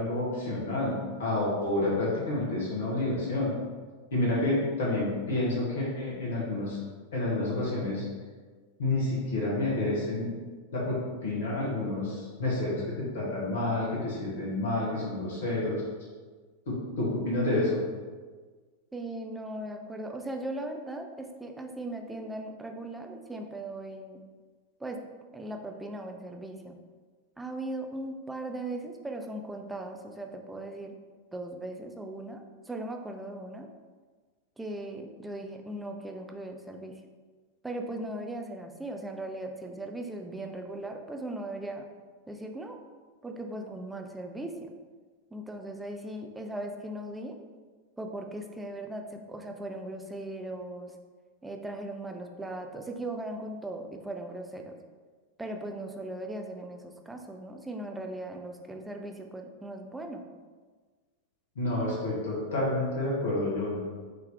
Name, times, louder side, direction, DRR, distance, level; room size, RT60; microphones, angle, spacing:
voice 1, 0.0-3.5 4.1-6.8 7.1-8.1 8.8-10.3 10.7-15.8 16.7-17.8 61.5-63.8, left 2 dB, 60° left, -6 dB, 1.1 m, -29 dB
voice 2, 18.9-24.2 24.8-25.0 25.3-26.7 27.4-30.9 31.3-33.7 34.6-36.9 37.6-41.8 42.3-42.8 43.2-44.7 45.3-47.4 48.0-50.9 51.4-54.7 55.4-60.2, right 1 dB, 10° right, 3 dB, 0.4 m, -38 dB
3.7 x 2.8 x 3.3 m, 1.4 s
figure-of-eight pair, 90°, 0 cm